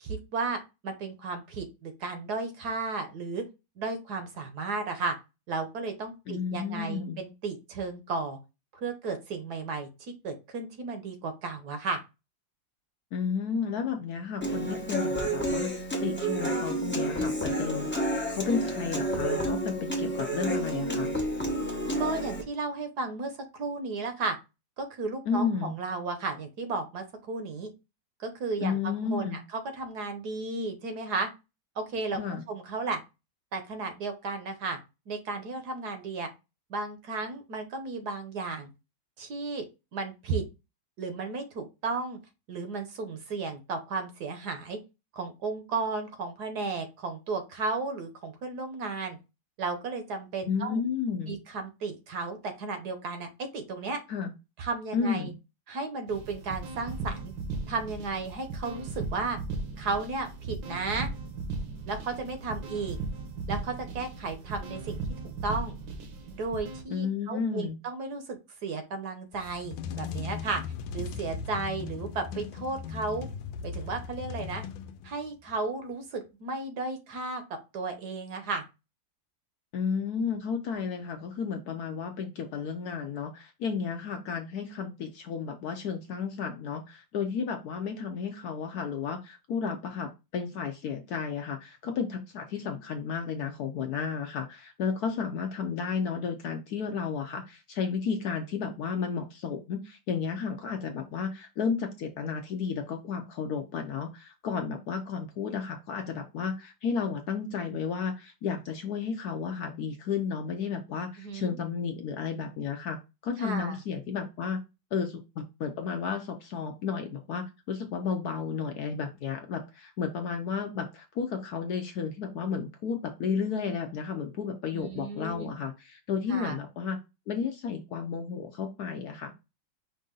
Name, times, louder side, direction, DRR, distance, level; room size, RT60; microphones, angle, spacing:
voice 1, 0.0-3.4 3.8-5.1 5.5-8.4 8.7-12.0 22.0-24.4 24.8-27.7 28.2-31.3 31.8-32.2 32.5-33.0 33.5-34.8 35.1-36.3 36.7-38.7 39.2-39.7 39.9-40.5 41.0-42.2 42.5-44.8 45.2-49.2 49.6-50.8 51.3-54.0 54.6-55.3 55.7-57.3 57.7-59.4 59.8-61.1 61.9-63.0 63.5-65.0 65.4-65.7 66.3-70.6 70.9-73.3 73.6-74.6 75.0-77.4 77.7-78.6 111.2-111.5 113.4-113.8 124.7-125.5 126.3-126.6, right 3 dB, 65° right, 7 dB, 1.2 m, -34 dB
voice 2, 6.3-7.2 13.1-21.1 25.3-25.7 28.6-29.4 32.2-32.4 50.5-51.4 54.1-54.3 54.9-55.3 66.9-67.8 79.7-113.0 113.2-114.6 114.9-127.0 127.3-129.3, left 6 dB, 70° left, 5 dB, 1.0 m, -32 dB
Human voice / Acoustic guitar, 14.4-22.4, right 1 dB, 10° left, 0.5 m, -30 dB
sound 1, 56.1-66.8, right 3 dB, 80° right, 1.7 m, -37 dB
sound 2, 69.3-75.3, left 6 dB, 85° left, 1.3 m, -38 dB
5.5 x 2.6 x 3.7 m, 0.26 s
omnidirectional pair, 2.1 m